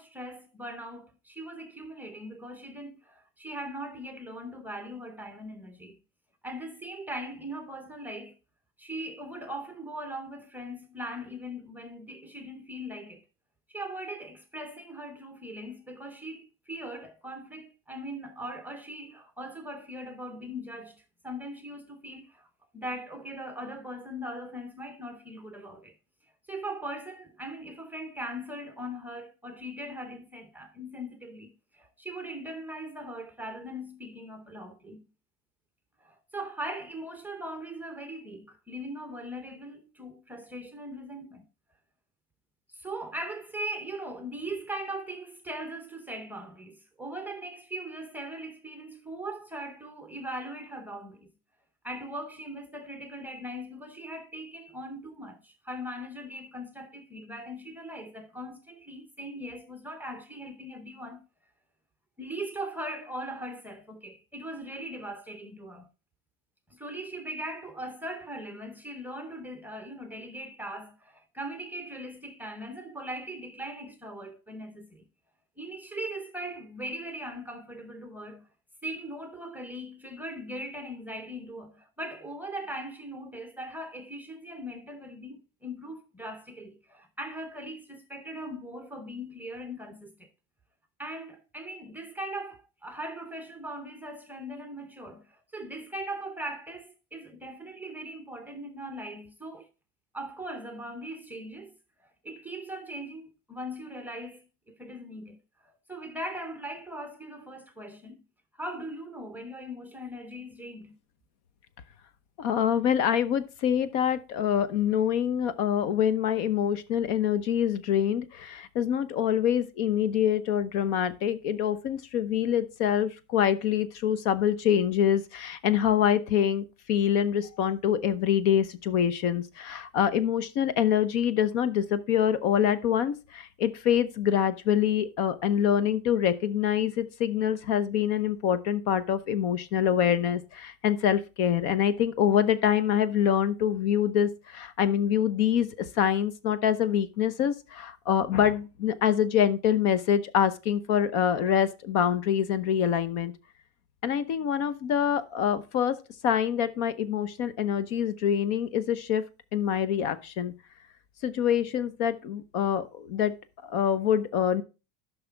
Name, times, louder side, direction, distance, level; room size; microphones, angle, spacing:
voice 1, 0.0-6.0 6.4-8.3 8.8-13.2 13.7-26.0 26.5-35.0 36.0-41.5 42.7-51.3 51.8-61.2 62.2-65.9 66.7-75.0 75.6-78.5 78.8-90.3 91.0-99.7 100.1-105.4 105.6-108.2 108.5-110.9, right 1 dB, 5° right, 0.6 m, -40 dB
voice 2, 112.4-153.3 154.0-159.2 159.5-160.5 161.2-163.3 163.6-164.6, left 9 dB, 60° left, 1.0 m, -25 dB
13.0 x 5.9 x 3.5 m
cardioid pair, 160°, 40 cm